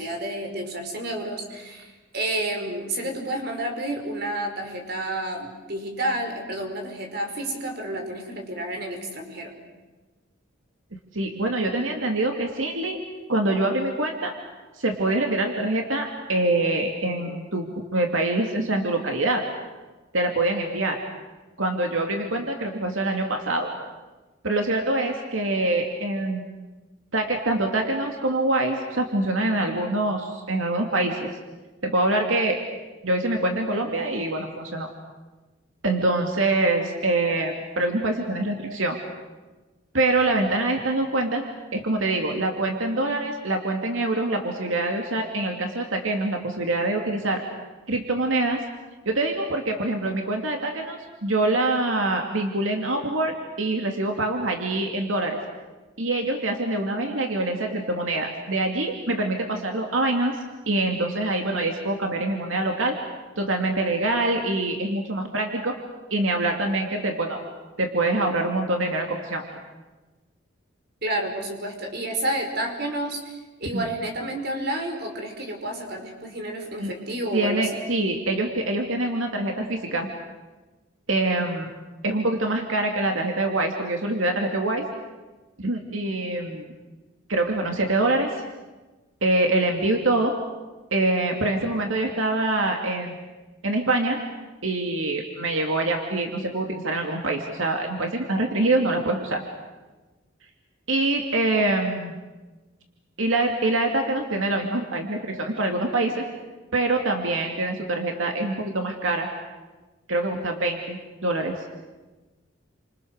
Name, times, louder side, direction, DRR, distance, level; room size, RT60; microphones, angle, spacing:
voice 1, 0.0-9.6 71.0-77.7, right 1 dB, 55° right, 3 dB, 5.0 m, -30 dB
voice 2, 11.1-13.0 13.3-14.3 14.8-19.4 20.1-21.0 21.6-23.7 24.4-26.4 27.1-31.3 31.8-32.6 33.0-34.9 35.8-39.0 39.9-41.4 41.7-47.4 47.9-48.6 49.1-55.4 56.0-60.4 60.7-63.0 63.4-65.7 66.1-67.4 67.8-69.4 73.7-73.8 76.8-76.9 77.3-80.1 81.1-81.7 82.0-84.8 85.6-86.6 87.3-88.3 89.2-90.3 90.9-93.1 93.6-94.2 94.6-99.4 100.9-102.2 103.2-106.2 106.7-109.3 110.1-111.8, right 2 dB, 90° right, 2 dB, 2.7 m, -25 dB
29.5 x 26.5 x 6.6 m, 1.2 s
head